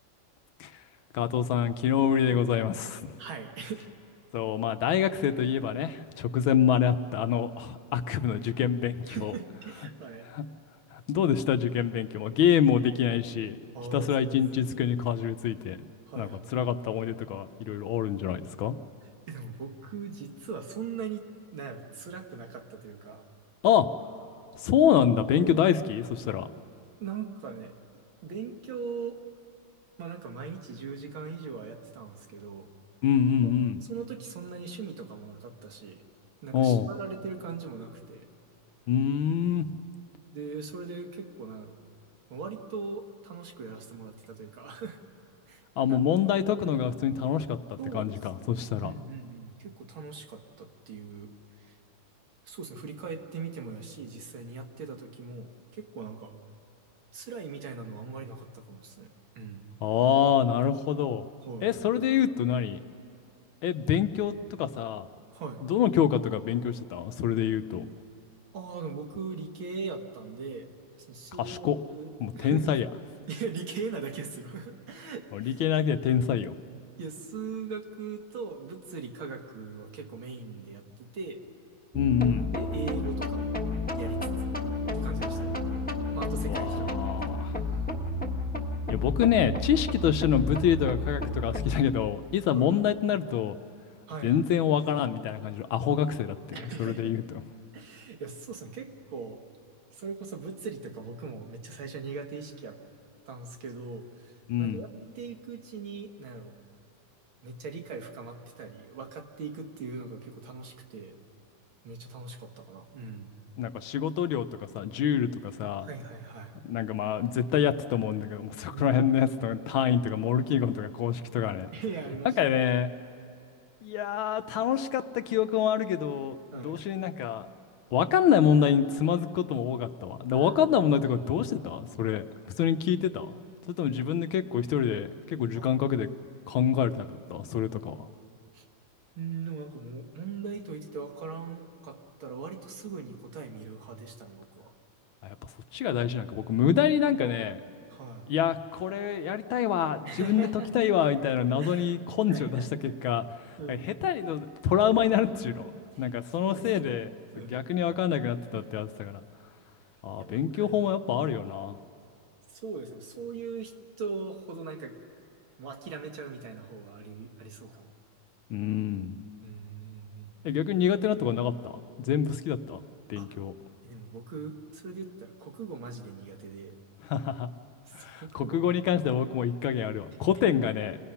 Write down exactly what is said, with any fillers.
加藤さん、昨日ぶりでございます。はい。そう、まあ、大学生といえばね、直前まであったあの悪夢の受験勉強。どうでした受験勉強も。ゲームもできないし、ひたすら一日机にかじりついて、なんか辛かった思い出とかいろいろあるんじゃないですか。でも僕実はそんなになんやろ辛くなかったというか、あ、そうなんだ。勉強大好きそしたら。なんかね、勉強、まあなんか毎日じゅうじかん以上はやってたんですけど、うんうんうん。その時そんなに趣味とかもなかったし、なんかおう。縛られてる感じもなくて、うーん。で、それで結構なんやろ割と楽しくやらせてもらってたというか、あ、もう問題解くのが普通に楽しかったってそうです。感じか。そしたら。うんうんうん、結構楽しかったっていう、そうですね、振り返ってみてもやし、実際にやってた時も結構なんか辛いみたいなのはあんまりなかったかもですね。うん。ああ、なるほど。はい。え、それで言うと何え、勉強とかさ、はい。どの教科とか勉強してたそれで言うと。ああ、でも僕理系やったんで、その数賢っ。もう天才や。いや理系なだけですよ。理系だけで天才よ。いや、数学と物理科学を結構メインでやってて、うんうん。で、英語とかもやりつつって感じでしたね。まあ、あと世界史とか。ああ。いや僕ね、知識としての物理とか科学とか好きだけど、いざ問題となるとはいはい。全然わからんみたいな感じのアホ学生だってる。それで言うと。いや、そうですね、結構、それこそ物理とか僕もめっちゃ最初苦手意識やったんですけど、なんかやっうん。ていくうちに、なんやろ、めっちゃ理解深まってたり、分かっていくっていうのが結構楽しくて、めっちゃ楽しかったかな。うん。なんか仕事量とかさ、ジュールとかさ、はいはいはい。なんかまあ絶対やってたと思うんだけども、そこら辺のやつとか単位とかモルキーゴンとか公式とかね。いや、ありまなんかしたね。ね、いやー楽しかった記憶もあるけど、はい。同時になんか分かんない問題につまずくことも多かったわ。で、分かんない問題とかどうしてたそれ。普通に聞いてたそれとも自分で結構一人で結構時間かけて考えてなかったそれとかは。うん、でもなんかもう問題解いてて分からんかったら割とすぐに答え見る派でしたね、僕は。あ、やっぱそっちが大事なんか。僕無駄になんかね、はいや、これやりたいわ、自分で解きたいわ、みたいな謎に根性を出した結果、い。はい。下手にのトラウマになるっていうの。なんかそのせいで逆に分かんなくなってたってやってたから。ああ、勉強法もやっぱあるよな。そうですね、そういう人ほどなんか、もう諦めちゃうみたいな方があり、ありそうかも。うん。うんうんうん。え、逆に苦手なとこなかった全部好きだった勉あ、強。でも僕、それで言ったら国語マジで苦手で、そ国語に関しては僕も一加減あるわ。古典がね、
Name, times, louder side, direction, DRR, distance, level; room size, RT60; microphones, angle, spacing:
voice 1, 1.1-3.1 4.3-9.3 10.3-10.4 10.9-13.6 13.9-15.8 16.2-18.7 23.6-23.9 24.6-26.5 33.0-33.8 36.5-36.9 38.9-39.7 45.8-48.9 59.8-61.2 61.6-62.8 63.6-65.1 65.6-67.8 71.4-71.8 72.2-72.9 75.3-76.5 81.9-82.4 86.4-87.5 88.9-93.6 94.2-97.2 104.5-104.8 113.6-115.9 116.6-121.7 122.2-122.9 123.8-127.5 127.9-133.4 133.7-136.1 136.5-138.1 145.2-145.4 145.7-147.6 148.3-155.7 156.0-159.2 160.0-161.8 168.5-169.1 170.4-172.8 173.1-173.5 177.0-177.5 177.9-181.0, left 9 dB, 85° left, 10 dB, 1.5 m, -26 dB
voice 2, 3.2-3.9 9.1-10.3 13.7-14.4 14.7-14.8 16.1-16.7 19.3-21.2 21.5-23.2 25.4-25.7 27.0-27.7 28.2-29.2 30.0-32.7 33.4-33.5 33.9-36.0 36.4-38.3 40.3-41.8 42.3-45.0 45.5-46.1 47.8-51.3 51.6-51.8 52.5-56.4 57.1-59.6 61.4-61.7 65.3-65.7 68.5-70.7 71.1-72.8 73.3-75.7 77.0-81.4 82.5-83.6 84.0-84.5 84.9-85.6 86.1-87.4 87.7-88.0 92.5-92.9 94.1-94.8 96.5-97.1 97.7-99.4 99.9-102.8 103.3-104.9 105.2-106.5 107.4-111.2 111.8-113.3 115.8-116.6 118.7-119.0 121.7-122.4 126.5-126.8 130.3-130.7 135.5-135.8 138.5-138.6 139.2-144.7 147.9-148.3 150.0-150.7 151.5-151.9 152.3-153.0 153.6-153.9 155.9-156.1 156.4-157.7 158.5-158.7 160.2-160.8 162.5-165.0 165.6-167.9 169.4-170.4 173.2-173.4 173.8-176.8 177.9-179.1, right 5 dB, 90° right, 4 dB, 2.2 m, -40 dB
sound 1, 81.9-91.8, left 2 dB, 5° left, 0.9 m, -31 dB
30.0 x 20.0 x 5.7 m, 2.6 s
omnidirectional pair, 2.1 m